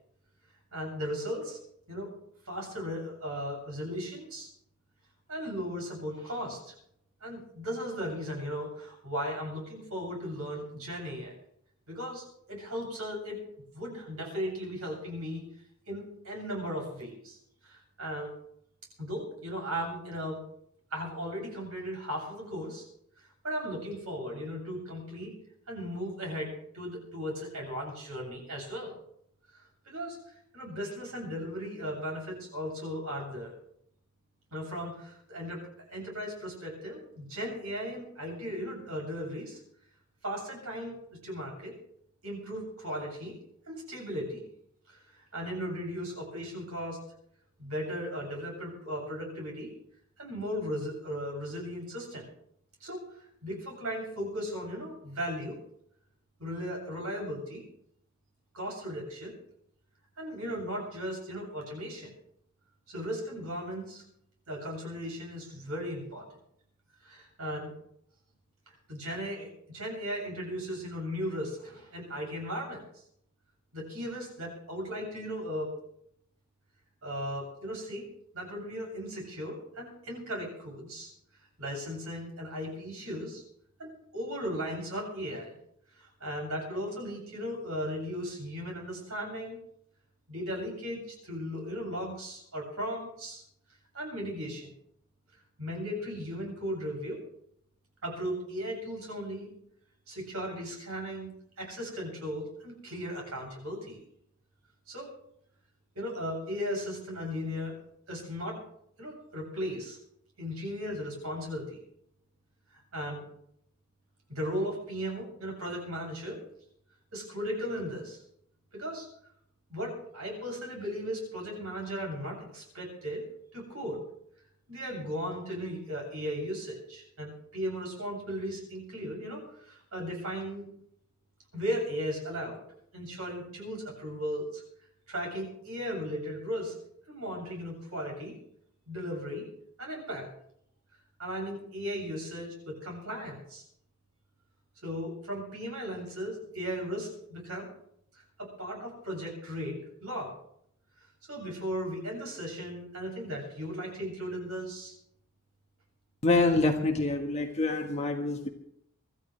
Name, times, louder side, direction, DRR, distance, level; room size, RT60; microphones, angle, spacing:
voice 1, 0.7-1.6 1.9-2.1 2.4-4.5 5.3-6.7 7.2-11.3 11.9-13.4 13.7-15.4 15.9-17.4 17.6-18.3 19.0-20.4 20.9-22.9 23.2-25.3 25.7-29.0 29.9-33.5 34.5-35.6 35.9-39.6 40.2-40.9 41.2-41.7 42.2-43.4 43.7-44.4 44.9-47.0 47.6-49.7 50.2-52.3 52.8-53.0 53.4-55.6 56.4-57.6 58.5-59.3 60.2-62.1 62.9-64.0 64.5-66.3 67.0-67.7 68.7-73.0 73.7-75.7 77.0-78.0 78.3-81.1 81.6-83.4 83.8-85.5 86.0-89.6 90.3-93.4 93.9-94.7 95.6-97.2 98.0-99.5 100.1-104.0 104.9-105.1 105.9-107.7 108.1-108.6 109.0-110.0 110.4-111.8 112.7-113.2 114.3-116.4 117.1-118.2 118.7-119.1 119.7-123.2 123.5-124.0 124.7-130.7 131.5-132.6 132.9-134.6 135.1-136.7 137.1-138.3 138.9-139.4 139.8-140.3 141.2-143.6 144.8-147.7 148.4-150.3 151.3-155.0, equal, 75° right, -1 dB, 7.6 m, -36 dB
voice 2, 156.2-158.5, left 2 dB, 30° left, 3 dB, 1.5 m, -26 dB
25.0 x 14.0 x 3.3 m, 0.71 s
head